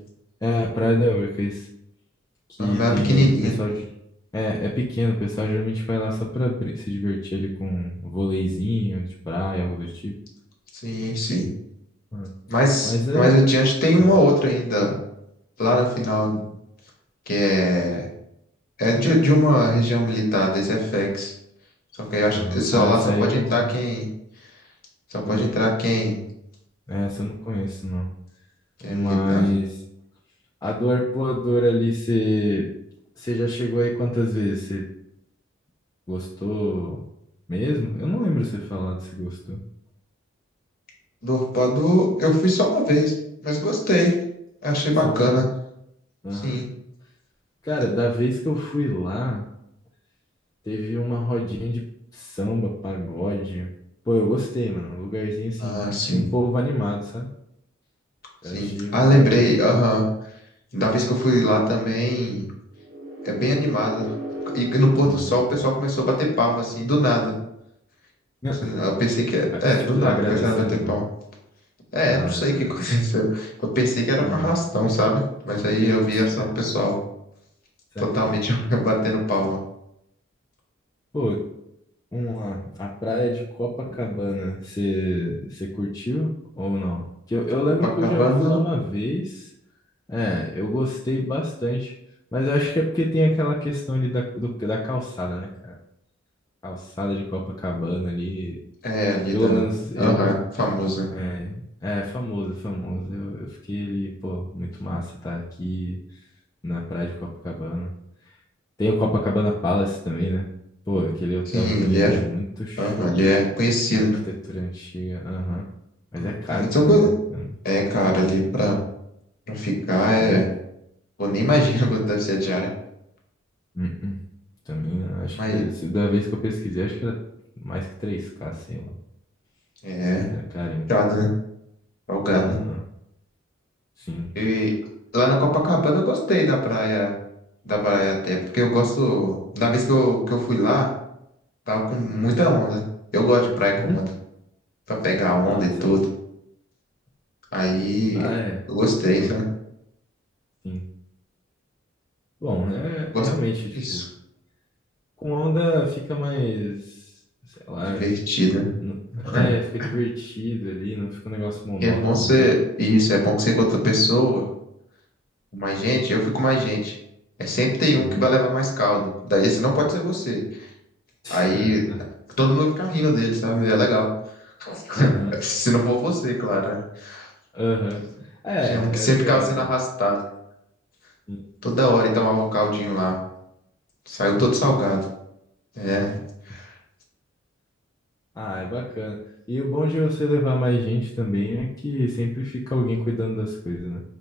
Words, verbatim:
É, Praia del Orcas. Só lugar Que o pequenininho. pessoal de- é, é pequeno, o pessoal geralmente vai lá só pra brin- se divertir ali com um voleizinho de praia, algo do tipo. Sim, sim. Ah, Mas Mas mais é. adiante tem uma Ah, outra ainda, lá no final, que é, é de, de uma região militar, da S F X. Só que eu acho que só, ah, lá só essa aí eu pode entrar não. quem. Só pode entrar quem Essa eu não conheço, não. é militar. Mas a do arpoador ali, você. Você já chegou aí quantas vezes? Você gostou mesmo? Eu não lembro você falar se gostou. Do Orpado eu fui só uma vez, mas gostei. Achei Só uma? bacana. Aham. Sim. Cara, da vez que eu fui lá, teve uma rodinha de samba, pagode. Pô, eu gostei, mano. Um lugarzinho assim Ah, que tinha um sim. povo animado, sabe? Eu Sim. achei Ah, lembrei. maneiro. Aham. Da vez que eu fui lá também, é bem animado. E no pôr do sol o Uhum. pessoal começou a bater palma, assim, do nada. Não, Eu pensei que... É, do tipo, nada começaram a bater agradecendo. palma. É, não Ah, sei o que aconteceu. Eu pensei que era um aham. arrastão, sabe? Mas aí eu vi essa Sim, pessoal totalmente saquei. batendo palma. Pô, vamos lá. A praia de Copacabana, você você curtiu ou não? Que eu, eu lembro que eu já fui Copacabana, lá uma vez. É, eu gostei bastante. Mas eu acho que é porque tem aquela questão ali da, do- da calçada, né, cara? Calçada de Copacabana ali. é ali Pelo da... menos eu, Aham, eu- famosa. é, é famoso, famoso. Eu, eu fiquei ali, pô, muito massa estar aqui na praia de Copacabana. Tem o Copacabana Palace também, né? Pô, aquele Sim, hotelzinho ele ali é, muito aham, ele show. é conhecido. Arquitetura antiga, aham. Mas é caro Mas eu, também, go- né? Hum, é, cara, ali pra, pra ficar é... Eu nem imagino quanto deve ser a diária. hum, hum. Também né? Acho Mas, que, se da vez que eu pesquisei, acho que era mais que três k sei lá. é... É carinho. Gado, né? Salgado. Aham, sim. E lá na Copacabana eu gostei da praia, da praia até, porque eu gosto... Da vez que eu, que eu fui lá, tava com muita onda. Eu gosto de praia com Hum? onda, pra pegar onda Ah, e cê- tudo. Aí, ah, é. eu gostei, Ah, sabe? sim. Bom, é Gosto realmente, tipo, disso. com onda fica mais, sei lá, Divertida. não- é, fica divertido ali, não fica um negócio E é bom monótono, né? ser... Isso, é bom que você com outra pessoa, com mais gente, eu fico com mais gente. É sempre tem um que vai Uhum. levar mais caldo. Daí esse não pode ser você. Aí todo mundo fica rindo dele, sabe? É legal. Aham, Se não for você, claro, né? aham. Tinha um que É, sempre ficava sendo é, arrastado. é. Toda hora e tomava o caldinho lá. Saiu todo salgado. É, Ah, é bacana. E o bom de você levar mais gente também é que sempre fica alguém cuidando das coisas, né?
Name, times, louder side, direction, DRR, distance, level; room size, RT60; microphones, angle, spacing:
voice 1, 0.4-1.7 2.6-3.9 4.3-10.1 12.1-12.3 12.8-13.4 14.0-14.1 22.3-23.7 25.2-25.5 26.9-28.1 28.9-29.8 30.6-32.7 33.2-34.8 36.1-37.0 37.5-39.6 45.0-45.4 46.2-46.6 47.6-49.4 50.7-51.8 52.1-53.7 54.1-57.3 58.4-59.8 65.0-65.4 68.4-68.8 69.6-70.9 72.1-72.7 74.2-74.5 76.2-76.5 78.0-78.3 81.1-81.5 82.1-89.5 90.1-91.9 92.3-95.8 96.6-98.6 99.3-100.3 101.1-106.0 106.6-107.9 108.8-110.5 110.9-113.2 113.9-114.1 114.5-115.7 116.1-117.4 120.2-120.3 123.8-124.2 124.7-127.2 127.6-128.9 130.3-130.9 132.3-132.8 134.0-134.4 143.8-144.0 145.4-145.7 148.1-148.6 149.0-149.3 150.6-150.8 152.4-154.0 155.2-157.0 157.7-158.1 158.8-158.9 159.2-162.4 168.1-168.3 171.2-172.0 174.9-175.3 177.5-178.1 178.4-179.7 181.3-181.4 184.1-184.2 188.4-189.2 189.5-194.0, left 1 dB, 15° left, -5 dB, 0.4 m, -26 dB
voice 2, 2.6-3.5 10.8-11.5 12.5-15.0 15.6-16.5 17.3-18.1 18.8-21.3 22.1-24.0 25.1-26.2 28.8-29.4 41.2-43.1 43.4-44.2 44.6-45.4 46.3-46.6 55.6-56.2 58.4-60.0 60.7-62.4 63.2-64.1 64.5-67.3 68.6-70.5 70.9-71.0 71.9-77.0 78.0-79.6 88.0-88.6 98.8-99.6 100.0-101.1 111.5-112.2 112.8-114.2 116.2-117.1 117.6-118.8 119.5-120.5 121.2-122.7 125.3-125.6 129.8-130.3 130.9-131.3 132.1-132.6 134.3-134.7 135.1-137.1 137.6-140.9 141.7-142.8 143.1-144.1 144.9-146.0 147.5-148.3 148.7-149.4 153.1-153.3 153.7-154.0 157.9-158.7 159.3-159.5 159.8-159.9 161.8-164.4 165.5-166.9 167.4-170.7 171.3-171.8 172.4-174.0 174.6-175.1 175.4-177.3 178.7-180.2 181.6-183.1 184.1-185.0 185.8-186.1 186.5-186.7, equal, 45° left, -1 dB, 0.9 m, -21 dB
sound 1, 62.7-66.5, equal, 90° right, 1.1 m, -35 dB
5.2 x 2.2 x 2.9 m, 0.77 s
head